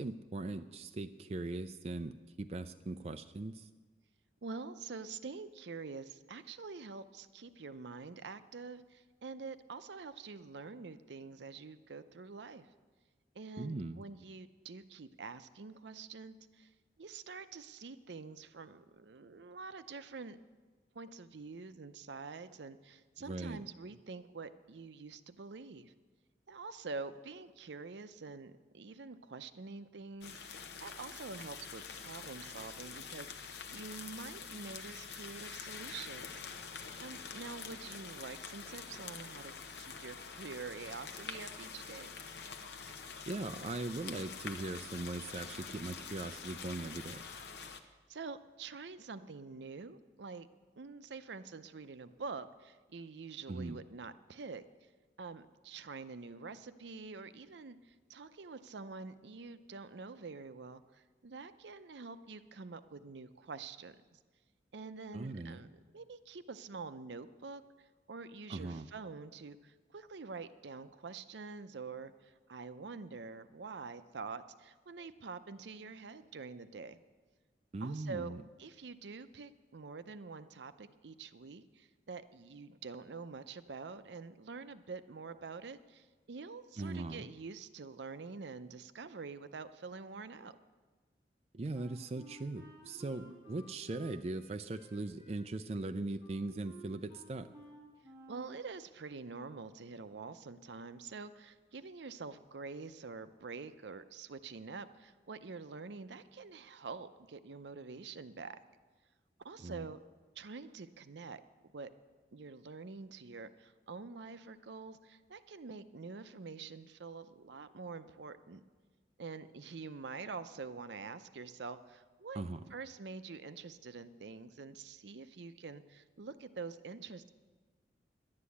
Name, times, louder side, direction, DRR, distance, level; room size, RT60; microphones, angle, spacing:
voice 1, 0.0-3.7 13.6-14.0 23.3-23.6 43.3-47.2 53.5-53.8 65.1-65.6 68.5-68.9 77.7-78.4 86.8-87.3 91.5-97.5 109.6-109.9 122.4-122.6, right 2 dB, 35° right, 9 dB, 0.4 m, -40 dB
voice 2, 4.4-12.7 13.3-16.7 17.0-20.4 20.9-25.9 26.5-36.4 37.0-42.1 47.8-50.5 50.8-54.6 55.2-64.2 64.7-65.7 65.9-67.6 68.1-77.0 77.8-78.3 78.6-90.6 93.3-93.4 98.3-108.6 109.4-110.0 110.4-111.4 111.7-111.9 112.3-118.6 119.2-122.4 122.7-127.3, right 4 dB, 80° right, 12 dB, 0.6 m, -46 dB
sound 1, 30.2-47.8, left 6 dB, 70° left, 0.9 m, -46 dB
Wind instrument woodwind instrument, 91.7-98.5, right 2 dB, 20° right, 2.7 m, -55 dB
11.0 x 9.7 x 8.4 m, 1.3 s
head